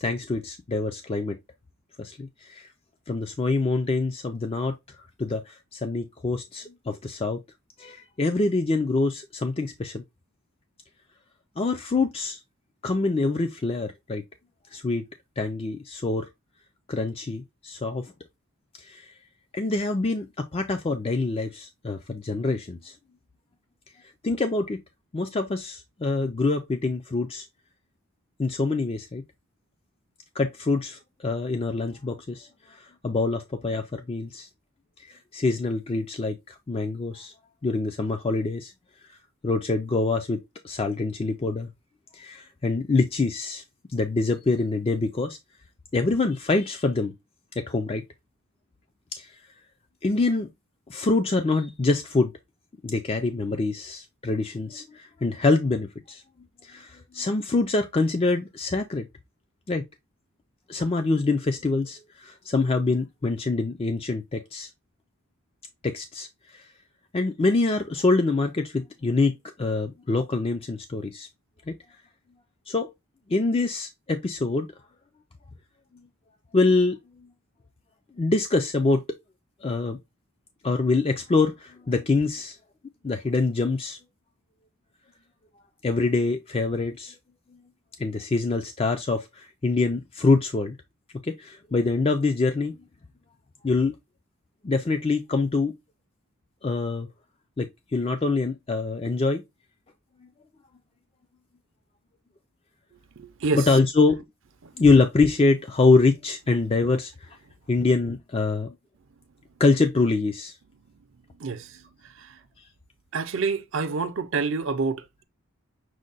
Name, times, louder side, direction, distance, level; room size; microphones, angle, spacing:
voice 1, 0.0-1.4 2.0-2.7 3.1-4.7 5.2-7.4 7.8-10.0 11.6-12.4 12.8-14.2 14.7-15.0 15.4-16.3 16.9-18.1 18.8-19.1 19.5-23.0 24.2-24.8 25.1-27.5 28.4-29.2 30.3-34.5 35.0-37.3 37.6-38.7 39.1-39.2 39.4-41.7 42.1-43.6 43.9-45.4 45.9-47.1 47.6-48.0 49.1-49.3 50.0-50.5 50.9-52.3 52.8-56.2 56.6-59.1 59.7-59.8 60.7-64.7 65.8-66.7 67.1-71.3 71.7-71.8 72.7-72.9 73.3-74.7 76.5-77.0 78.2-79.0 79.6-80.0 80.6-82.6 83.0-84.0 85.8-87.2 88.0-90.8 91.2-92.8 93.6-94.0 94.6-95.7 96.6-97.1 97.6-99.4 103.5-104.2 104.8-107.3 107.7-108.7 109.6-110.6, left 3 dB, 25° left, 0.4 m, -25 dB
voice 2, 103.2-103.6 104.6-104.7 111.4-111.7 113.1-115.2, right 4 dB, 55° right, 0.5 m, -27 dB
6.2 x 2.2 x 3.9 m
head